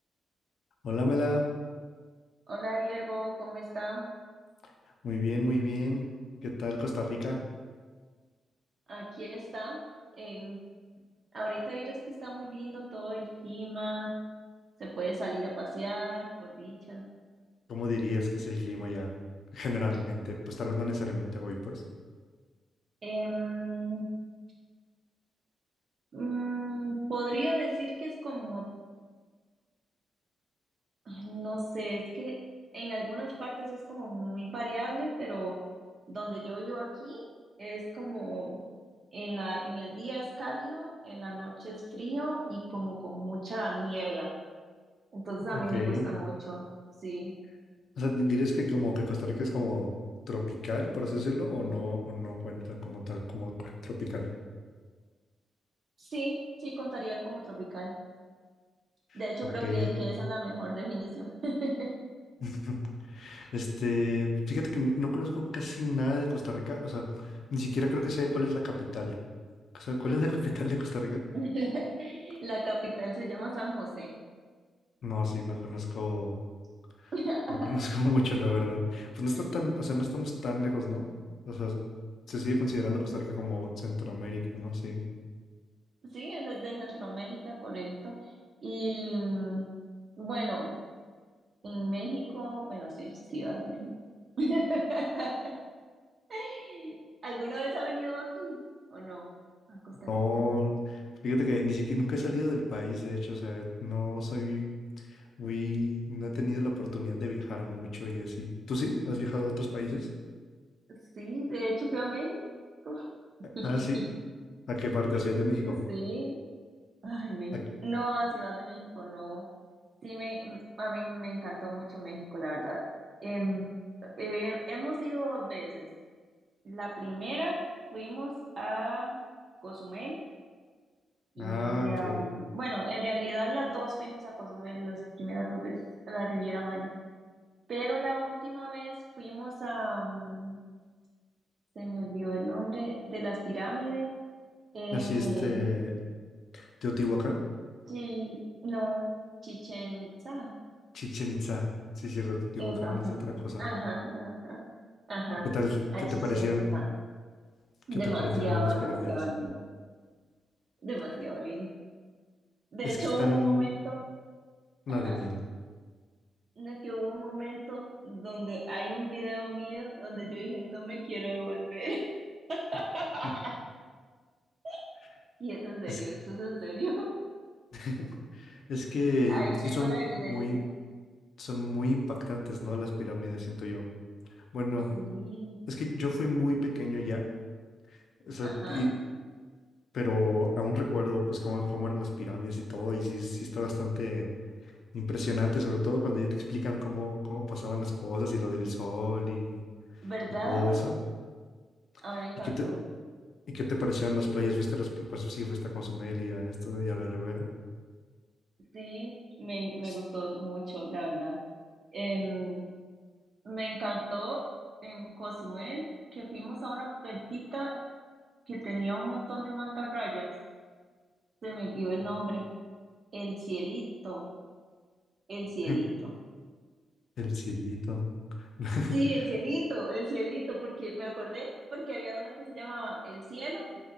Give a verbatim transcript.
Hola, Mela. Hola Diego, ¿cómo está? Muy bien, muy bien. ¿Qué tal Costa Rica? Aquí está. En, ahorita vieras que está muy lindo todo el clima, se puede salir a pasear, por dicha. ¿Cómo dirías que es el clima ya? Generalmente, pues tal vez no necesariamente hoy, pues. Em, mm, Podría decir que es como, ay, no sé, es que en algunas partes es como muy variable, pero donde yo vivo aquí es como en la, en el día es cálido, en la noche es frío y como con mucha niebla. Entonces a mí Ok. me gusta mucho, sí. O sea, ¿dirías que como que Costa Rica es como tropical, por así decirlo, o no, o no cuenta como tal, como tropical? Sí, sí contaría como tropical. De hecho, Ok. creo que, que esa es la mejor definición. Este, fíjate que no conozco casi nada de Costa Rica, o sea, ni siquiera creo que sé cuál es la capital. O sea, ¿cuál es la capital de Costa Rica? La capital se llama San José. No, sí, no conozco, no conozco mucho, la verdad. Pues no está tan, o sea, no estamos tan lejos, ¿no? O sea, se sigue considerando Costa Rica como Centroamérica, ¿no? Sí. Sí, es de Centroamérica, correcto. Y mm, bueno, en México, bueno, sí, sí, va, es México. ¿Alguna vez ha venido aquí o no? A Costa Rica. No, fíjate que ni siquiera nunca he salido del país, de hecho, o sea, no soy muy, no he tenido la oportunidad de viajar mucho y así. ¿Tú sí? ¿Has viajado a otros países? Sí, de hecho fui a México. Ah, sí. ¿A qué parte? ¿A Ciudad de México? Sí, ay, ¿A- México. No, a Ciudad de México no. Sí, me, a mí me encantó mucho México, la verdad. Em, eh, hemos ido dos veces. La primera fuimos a Cozumel y, Ah, ok. am, bueno, en realidad las dos fuimos a Cozumel las primeras dos veces, a la Riviera Maya. Pero la última vez fuimos a, mm, se me olvidó el nombre, de las pirámides. Así, Eh, este, Teotihuacán, Chi- no, Chichen Itza. Chichen Itza, sí, cierto, Eh, Teotihuacán es ajá, otra cosa. ajá, ajá, ¿Qué ajá, tal? a ¿Qué te Chichen parecieron? Itza. ¿Qué te parecieron Demasiado, las demasiado pirámides? lindo, demasiado lindo. De Es que hecho, hubo un están... momento, No, dime, ajá, dime. en el que hubo un momento donde hay un video mío donde yo dije, no me quiero devolver. Y es en Es, serio, esto es en serio. es que Ahí sí tengo la son muy, evidencia. son muy impactantes, ¿no? Las pirámides, siento yo. Bueno, Sí, es que yo fui muy pequeño ya, o sea, ajá, y, pero aún recuerdo pues cómo, cómo eran las pirámides y todo, y sí, sí está bastante impresionante, sobre todo cuando ya te explican cómo, cómo pasaban las cosas y lo del sol y, y todo ¿verdad? eso. A mí me ¿Y qué te, encantó. y qué te parecieron las playas? ¿Viste las, pues sí, fuiste a Cozumel y a esto y a la Ribera? Sí, me, me gustó mucho, la verdad. Em, Me encantó en Cozumel que fuimos a una puertita que tenía un montón de mantarrayas. Se me olvidó el nombre. El Cielito, el Cielito. El cielito. Sí, el Cielito, el Cielito, porque me acordé porque había una que se llamaba El Cielo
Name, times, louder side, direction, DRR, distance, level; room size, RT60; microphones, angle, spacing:
voice 1, 0.8-1.4 5.0-6.0 6.4-7.4 17.7-19.1 19.5-21.8 45.5-46.1 48.0-49.9 50.3-54.3 59.1-59.2 59.6-60.0 62.4-62.8 63.1-69.1 69.7-71.2 75.0-76.4 77.0-77.1 77.7-81.1 81.5-81.8 82.3-85.0 100.1-104.7 105.1-110.1 113.6-114.0 114.7-115.8 117.5-117.6 131.4-132.2 144.9-145.9 146.5-147.4 150.9-151.7 152.0-153.6 155.5-156.7 157.9-159.2 162.8-163.7 164.9-165.4 175.9-176.0 177.7-180.0 180.3-180.6 181.4-183.9 184.5-184.9 185.7-187.2 188.2-188.9 189.9-194.3 194.9-199.6 200.0-200.1 200.4-201.0 202.4-202.7 203.5-207.4 209.8-209.9 225.7-225.8 227.2-228.1 228.4-229.0, left 2 dB, 60° left, 1 dB, 0.4 m, -31 dB
voice 2, 2.5-4.0 8.9-9.8 10.2-10.6 11.3-14.1 14.8-17.0 23.0-24.1 26.1-28.6 31.1-32.3 32.7-35.6 36.1-37.2 37.6-38.6 39.1-44.3 45.1-46.7 47.0-47.3 56.0-57.9 59.1-61.9 71.3-74.1 77.1-77.7 79.3-79.6 82.8-83.2 86.1-88.3 88.6-89.7 90.2-90.8 91.6-93.9 94.4-95.5 96.3-97.0 97.2-98.6 98.9-99.3 99.7-100.4 111.2-112.4 112.8-113.1 113.6-114.0 115.0-115.2 115.7-116.4 117.0-119.5 120.0-122.8 123.2-123.7 124.2-125.9 126.6-127.6 127.9-129.2 129.6-130.2 131.4-135.8 136.1-136.9 137.7-140.6 141.8-144.1 144.7-145.6 147.9-149.0 149.4-150.5 152.6-153.2 153.6-154.6 155.1-155.5 155.9-156.9 157.9-159.6 160.8-161.7 162.7-164.0 164.9-165.2 166.6-172.0 172.5-173.5 174.6-174.8 175.4-177.1 179.3-180.6 184.9-185.6 188.4-188.8 200.0-200.9 202.0-202.7 208.7-211.4 211.9-212.6 213.4-214.4 214.8-215.8 216.1-217.7 218.5-220.4 221.4-222.5 223.1-224.3 225.3-226.1 228.9-233.8, right 1 dB, 45° right, -3 dB, 0.3 m, -35 dB
2.8 x 2.6 x 2.5 m, 1.5 s
wide cardioid pair, 150°, 0 cm